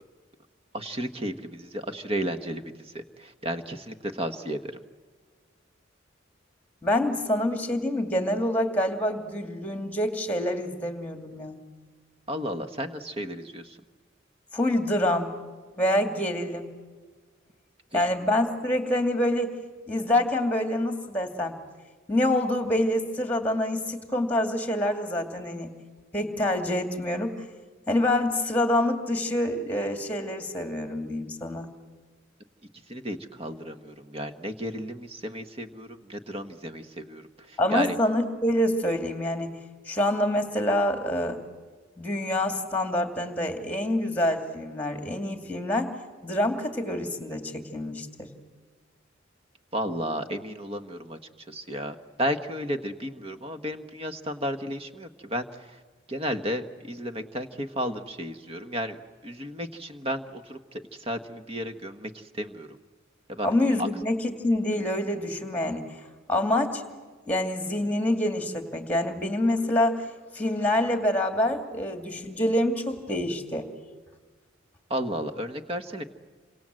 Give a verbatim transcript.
Aşırı keyifli bir dizi, aşırı eğlenceli bir dizi. Yani kesinlikle tavsiye ederim. Ben sana bir şey diyeyim mi? Genel olarak galiba gülünecek şeyler izlemiyorum ya. Allah Allah, sen nasıl şeyler izliyorsun? Full dram veya gerilim. Yani İz- ben sürekli hani böyle izlerken böyle nasıl desem ne olduğu belli sıradan hani sitcom tarzı şeyler de zaten hani pek tercih etmiyorum. Hani ben sıradanlık dışı e, şeyleri seviyorum diyeyim sana. İkisini de hiç kaldıramıyorum. Yani ne gerilim izlemeyi seviyorum, ne dram izlemeyi seviyorum. Ama Yani sana şöyle söyleyeyim yani şu anda mesela e, dünya standartlarında en güzel filmler, en iyi filmler dram kategorisinde çekilmiştir. vallahi emin olamıyorum açıkçası ya. Belki öyledir, bilmiyorum ama benim dünya standartıyla işim yok ki. Ben genelde izlemekten keyif aldığım şeyi izliyorum. Yani üzülmek için ben oturup da iki saatimi bir yere gömmek istemiyorum. Ya bak, Ama aks üzülmek için değil öyle düşünme yani. Amaç yani zihnini genişletmek. Yani benim mesela filmlerle beraber e, düşüncelerim çok değişti. Allah Allah, örnek versene.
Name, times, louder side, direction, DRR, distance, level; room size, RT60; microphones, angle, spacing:
voice 1, 0.7-4.8 12.3-13.8 17.9-18.3 32.9-38.0 49.7-51.2 51.5-55.8 56.1-62.8 63.3-63.5 63.8-63.9 74.9-76.0, equal, 30° right, 8 dB, 1.4 m, -33 dB
voice 2, 6.8-11.6 14.5-15.3 15.8-16.7 17.9-19.5 19.9-21.6 22.1-25.7 26.1-27.4 27.9-31.7 37.6-39.5 39.9-41.4 42.0-45.9 46.2-48.3 63.4-65.8 66.3-66.8 67.3-70.0 70.3-73.7, left 1 dB, 10° left, 6 dB, 2.4 m, -26 dB
28.0 x 25.5 x 7.7 m, 1.4 s
head